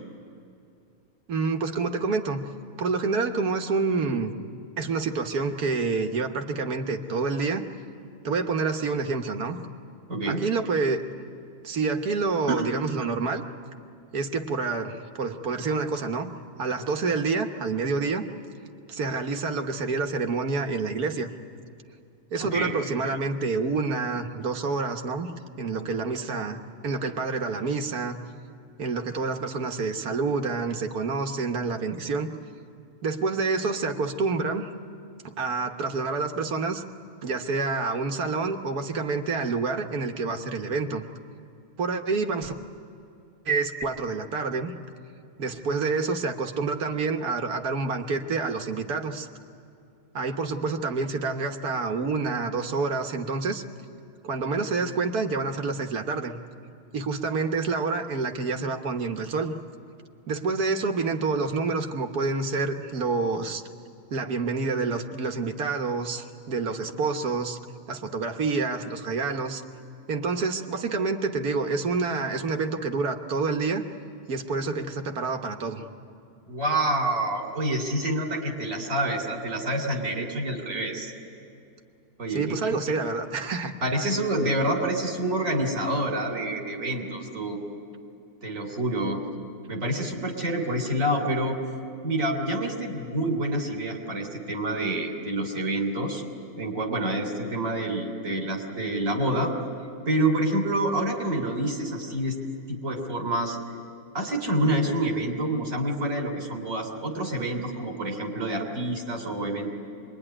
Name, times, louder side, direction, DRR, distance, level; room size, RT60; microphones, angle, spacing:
voice 1, 1.3-2.4 2.8-4.3 4.8-7.6 8.2-9.6 10.3-11.0 11.6-13.4 14.1-16.3 16.6-18.2 18.9-21.3 22.3-25.3 25.6-28.2 28.8-32.3 33.0-34.7 35.2-36.8 37.2-41.1 41.8-42.5 43.5-44.7 45.4-49.3 50.1-53.6 54.2-56.4 56.9-59.5 60.3-63.6 64.1-67.6 67.9-69.6 70.1-73.8 74.3-75.8 82.3-83.7, right 4 dB, 90° right, 5 dB, 1.8 m, -28 dB
voice 2, 10.1-10.4 12.5-12.7 22.4-22.7 76.5-81.1 82.2-82.6 83.8-87.6 88.4-89.2 89.7-91.6 92.0-96.2 96.6-99.5 100.1-102.4 102.7-103.6 104.1-109.7, right 1 dB, 60° right, 2 dB, 3.6 m, -27 dB
26.0 x 22.0 x 10.0 m, 2.5 s
omnidirectional pair, 1.6 m